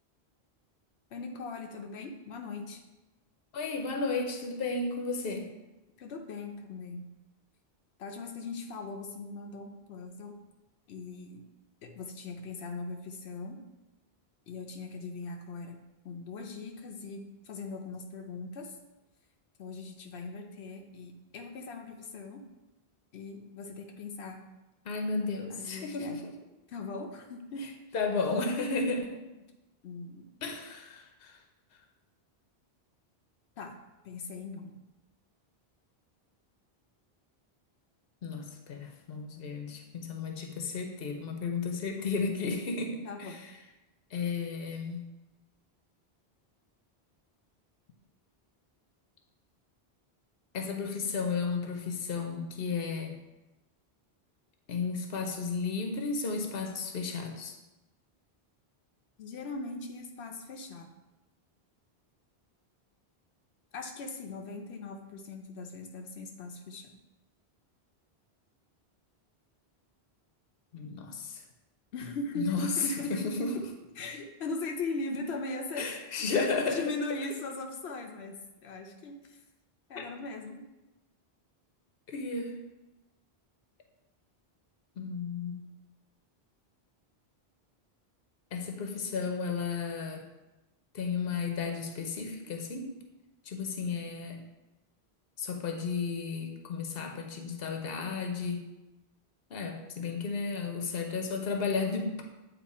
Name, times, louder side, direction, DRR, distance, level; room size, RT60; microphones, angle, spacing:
voice 1, 1.1-2.8 6.0-7.1 8.0-10.4 10.9-11.4 11.8-13.6 14.5-18.8 19.6-22.4 23.1-24.4 25.5-26.2 26.7-27.7 29.8-30.3 33.6-33.8 34.0-34.8 43.0-43.5 59.2-60.9 63.7-66.9 71.9-73.2 73.5-73.6 74.0-75.9 76.3-79.4 79.9-80.6, left 3 dB, 90° left, 3 dB, 0.9 m, -39 dB
voice 2, 3.5-5.5 24.8-26.3 27.9-29.2 30.4-31.3 38.2-43.3 44.1-45.1 50.5-53.2 54.7-57.5 70.7-71.4 72.3-72.7 73.1-73.5 75.8-76.8 79.9-80.0 82.1-82.5 85.0-85.7 88.5-90.2 90.9-92.9 93.5-94.4 95.4-98.7 99.5-102.2, left 4 dB, 65° left, 3 dB, 1.0 m, -33 dB
8.6 x 3.0 x 4.1 m, 1.0 s
omnidirectional pair, 1.1 m